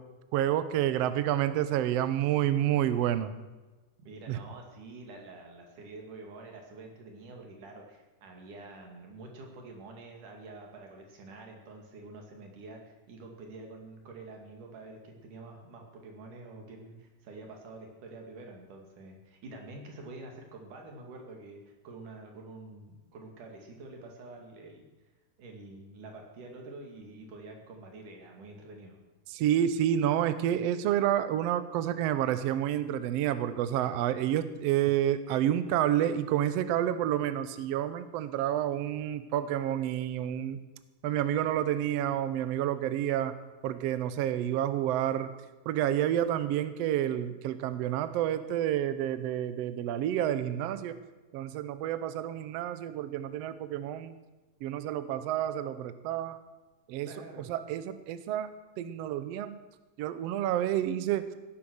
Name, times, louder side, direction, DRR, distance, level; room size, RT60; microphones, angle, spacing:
voice 1, 0.3-3.3 4.3-4.4 29.3-40.6 41.0-43.4 43.6-45.3 45.6-51.0 51.3-54.1 54.6-56.4 56.9-57.1 57.5-58.5 58.8-59.6 60.0-61.2, right 11 dB, 90° right, 12 dB, 1.4 m, -29 dB
voice 2, 4.0-24.9 25.4-29.0 57.0-57.5, right 2 dB, 65° right, 2 dB, 3.8 m, -47 dB
17.0 x 10.0 x 6.4 m, 1.2 s
omnidirectional pair, 3.9 m